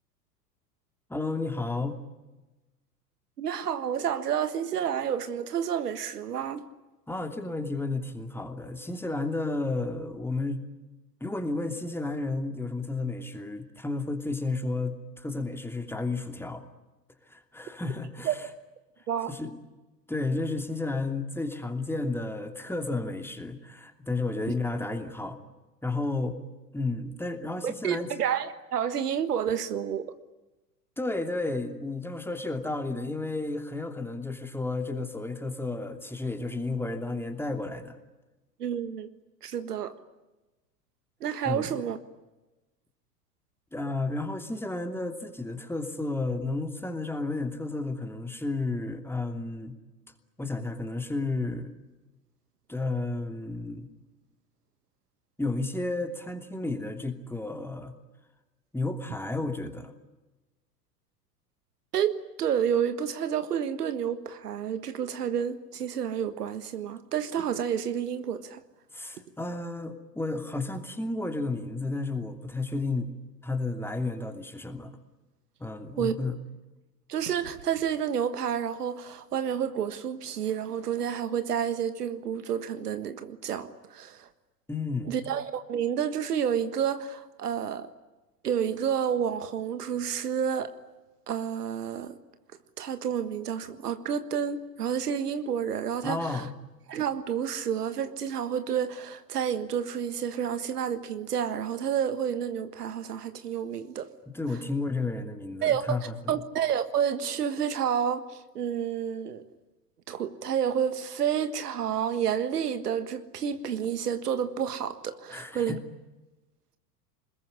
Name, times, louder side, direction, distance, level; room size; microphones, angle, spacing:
voice 1, 1.1-2.0 7.1-10.6 11.2-16.6 17.3-18.4 19.3-19.6 20.1-25.4 25.8-26.4 26.7-28.1 31.0-38.0 41.4-41.7 43.7-49.7 50.4-51.7 52.7-53.9 55.4-57.9 58.7-59.9 68.9-73.1 73.4-74.9 75.6-76.4 84.7-85.2 96.0-96.5 104.3-106.4 115.3-115.8, left 2 dB, 5° left, 2.8 m, -32 dB
voice 2, 3.4-6.7 18.2-18.3 19.1-19.3 27.6-30.1 38.6-39.1 39.4-39.9 41.2-42.0 61.9-68.6 76.0-76.1 77.1-84.3 85.0-87.9 88.4-90.7 91.3-92.2 92.8-96.5 96.9-104.1 105.6-106.0 106.3-109.4 110.1-115.8, right 8 dB, 70° right, 1.7 m, -30 dB
26.0 x 21.5 x 9.9 m
figure-of-eight pair, 85°, 48 cm